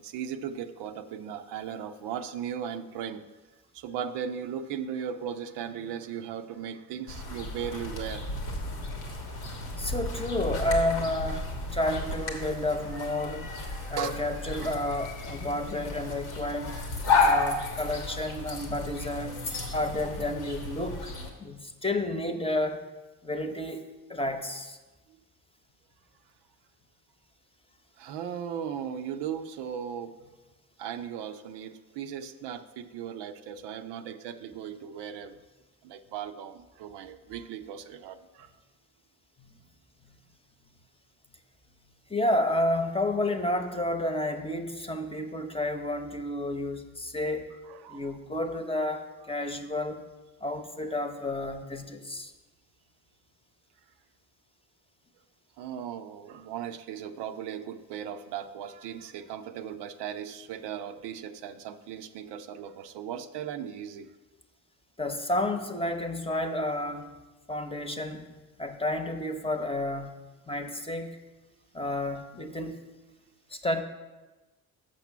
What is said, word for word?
It's easy to get caught up in the allure of what's new and trend. So, but then you look into your closet and realize you have to make things you barely wear. So true. I'm uh, trying to build up more uh, capsule uh, wardrobe and a quiet uh, collection, um, but it's uh, harder than it look. You still need uh, variety rights. Oh, you do so, and you also need pieces that fit your lifestyle. So, I am not exactly going to wear a like ball gown to my weekly grocery run. Yeah, uh, probably not throughout, and I beat some people try want to use say you go to the casual outfit of uh, this days. Oh, honestly, so probably a good pair of dark wash jeans, a comfortable but stylish sweater or t-shirts, and some clean sneakers or loafers. So versatile and easy. The sounds like a soil uh, foundation are trying to be for uh, might stick uh, within stuck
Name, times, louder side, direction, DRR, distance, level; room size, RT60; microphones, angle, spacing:
voice 1, 0.0-3.2 3.7-8.3 13.8-14.2 14.5-14.7 28.0-30.2 30.8-35.4 35.8-38.5 47.7-48.1 55.6-64.1, right 8 dB, 80° right, 8 dB, 0.6 m, -37 dB
sound 1, 7.1-21.3, left 3 dB, 85° left, 1.3 m, -32 dB
voice 2, 9.8-13.5 13.9-16.8 17.2-19.4 19.7-21.1 21.4-22.9 23.2-24.8 39.4-39.6 40.0-40.2 42.1-47.6 47.9-50.1 50.4-52.3 65.0-67.1 67.5-68.3 68.6-70.1 70.5-71.2 71.7-72.8 73.5-73.8, left 1 dB, 15° left, 7 dB, 0.9 m, -31 dB
6.4 x 6.1 x 6.0 m, 1.2 s
supercardioid pair, 50°, 41 cm